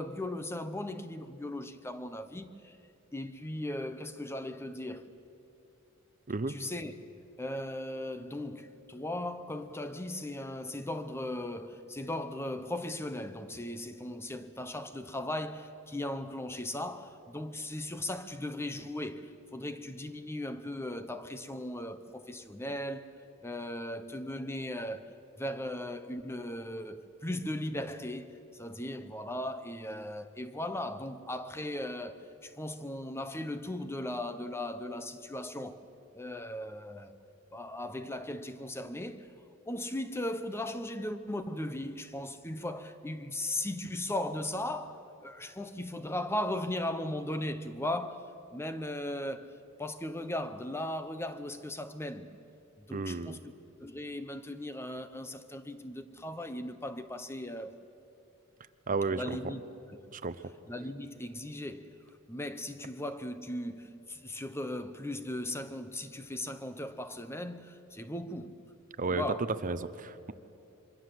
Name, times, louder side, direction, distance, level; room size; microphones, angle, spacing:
voice 1, 0.0-2.8 3.1-5.1 6.5-6.9 7.4-35.8 36.1-37.1 37.5-39.3 39.7-49.5 49.8-52.3 52.8-53.4 53.8-57.8 59.1-59.6 60.7-62.0 62.3-68.6 69.1-69.5, left 1 dB, 10° left, 0.9 m, -37 dB
voice 2, 6.3-6.6 52.9-53.4 58.9-59.4 60.1-60.4 69.0-69.2 69.6-70.3, right 3 dB, 40° right, 0.7 m, -33 dB
25.5 x 24.0 x 7.7 m
head